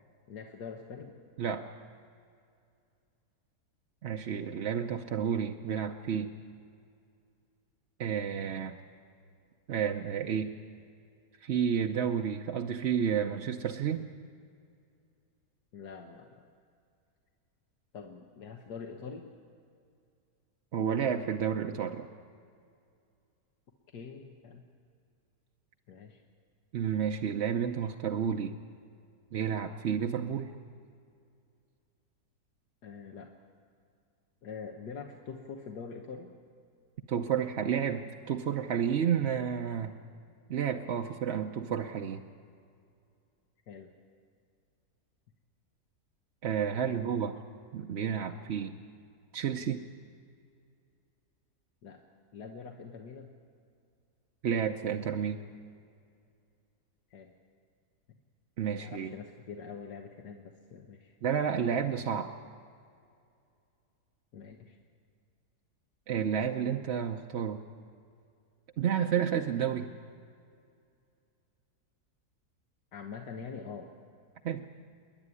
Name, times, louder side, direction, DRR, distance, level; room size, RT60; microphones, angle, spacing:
voice 1, 0.3-1.2 15.7-16.5 17.9-19.3 23.9-24.6 25.9-26.2 32.8-33.3 34.4-36.3 43.7-43.9 46.9-47.1 51.8-52.0 52.3-53.3 57.1-57.3 58.1-58.2 58.7-61.2 64.3-64.8 72.9-73.9, left 5 dB, 90° left, 3 dB, 1.7 m, -44 dB
voice 2, 4.0-6.3 8.0-8.8 9.7-10.5 11.4-14.0 20.7-22.1 26.7-28.5 29.3-30.5 37.1-39.9 40.5-42.2 46.4-47.4 47.7-48.8 49.3-49.8 54.4-55.4 58.6-59.1 61.2-62.3 66.1-67.6 68.8-69.9 74.4-74.8, right 8 dB, 55° right, 3 dB, 0.9 m, -31 dB
28.5 x 11.0 x 9.8 m, 2.4 s
omnidirectional pair, 1.7 m